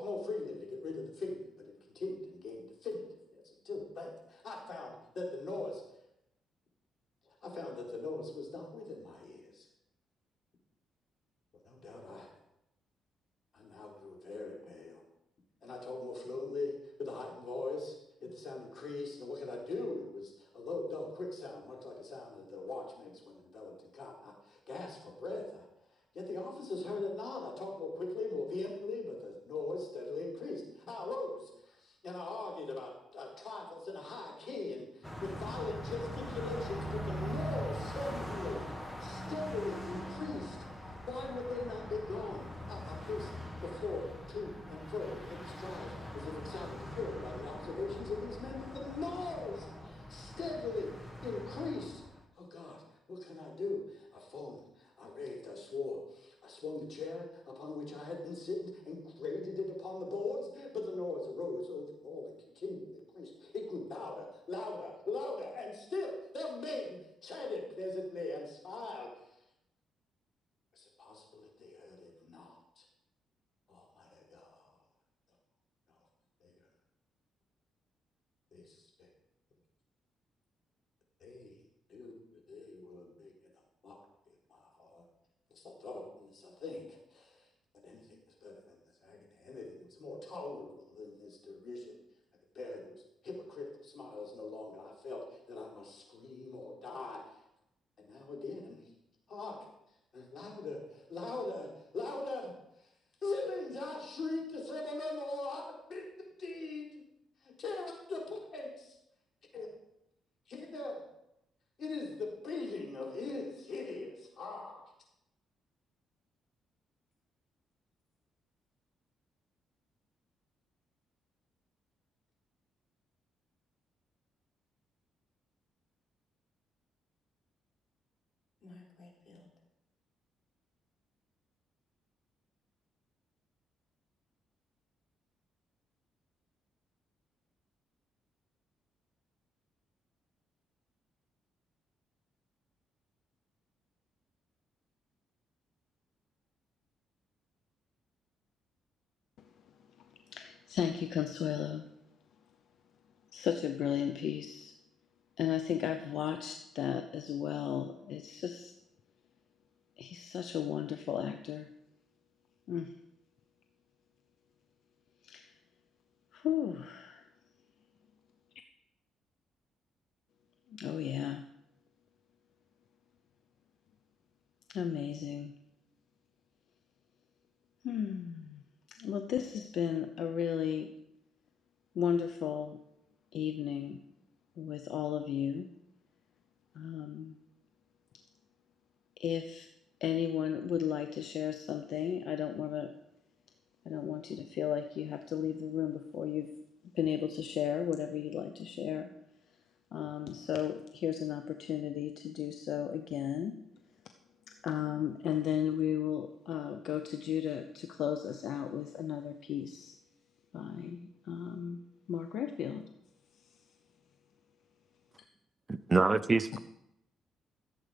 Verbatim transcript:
More freely to get rid of the feeling, but it continued to gain definitiveness until at length I found that the noise, I found that the noise was not within my ears. Well, no doubt I, I now grew very pale, and I talked more fluently with a heightened voice. Yet the sound increased, and what could I do? It was a low, dull, quick sound, much like a sound that the watch makes when enveloped in cotton. I gasped for breath. I, Yet the officers heard it not. I talked more quickly, more vehemently, but the noise steadily increased. I arose, and I argued about uh, trifles in a high key, and with violent gesticulations, but the noise suddenly, steadily increased. Why would they not be gone? I, I paced the floor to and fro in stride, as if excited to hear by the observations of these men. But the noise steadily increased. Oh God, what can I do? I foamed. I raved, I swore. I swung the chair upon which I had been sitting and grated it upon the boards, but the noise arose over all and continued to increase. It grew louder, louder, louder, and still the men chatted pleasantly and smiled. Is it possible that they heard it not? Oh my God. No, no, they heard it. They suspected. They knew that they were making a mockery. It's not darkness, I think, but anything was better than this agony. Anything was more tolerable than this derision. I could bear those hypocritical smiles no longer. I felt that I must scream or die. And now again, hark, and louder, louder, louder. Siblings, I shrieked to say no more. I admit the deed. Tear up the place. Here, here, it is the beating of his hideous heart. Mark Redfield. Thank you, Consuelo. Such a brilliant piece. And I think I've watched that as well. It's just, he's such a wonderful actor. Mm. Whew. Oh, yeah. Amazing. Hmm. Well, this has been a really wonderful evening with all of you. Um, if anyone would like to share something, I don't want to. I don't want you to feel like you have to leave the room before you've been able to share whatever you'd like to share. Um, so here's an opportunity to do so again, um, and then we will uh, go to Judah to close us out with another piece by um, Mark Redfield. Not a piece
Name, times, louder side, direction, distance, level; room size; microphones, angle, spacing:
voice 1, 0.0-5.8 7.4-9.7 11.6-12.3 13.5-15.0 15.6-17.9 18.2-25.6 26.1-38.6 39.0-43.3 43.6-52.0 52.3-52.8 53.1-69.1 70.7-72.8 73.7-74.7 76.4-76.5 78.5-79.1 81.2-81.5 81.9-83.3 83.8-84.0 84.5-85.0 85.5-87.4 87.8-88.8 89.0-92.0 92.5-92.9 93.2-97.2 98.0-98.8 99.3-99.6 100.1-102.5 103.2-106.9 107.4-109.0 109.5-109.7 110.5-111.0 111.8-114.9 128.6-129.5, left 3 dB, 55° left, 4.3 m, -41 dB
Car passing by, 35.0-52.2, equal, 10° left, 1.7 m, -43 dB
voice 2, 150.3-151.9 153.3-154.7 155.4-158.7 160.0-161.7 162.7-162.9 165.2-165.5 166.3-167.3 170.7-171.4 174.7-175.5 177.8-178.6 178.9-180.9 181.9-182.8 183.3-184.0 184.6-185.7 186.7-187.4 189.2-189.7 190.0-192.9 193.9-196.5 196.9-199.1 199.9-203.6 204.5-210.0 210.5-211.8 212.1-212.9, left 9 dB, 75° left, 0.8 m, -35 dB
voice 3, 215.7-216.6, right 3 dB, 25° right, 0.5 m, -26 dB
15.0 x 8.0 x 5.2 m
cardioid pair, 90°, 0 cm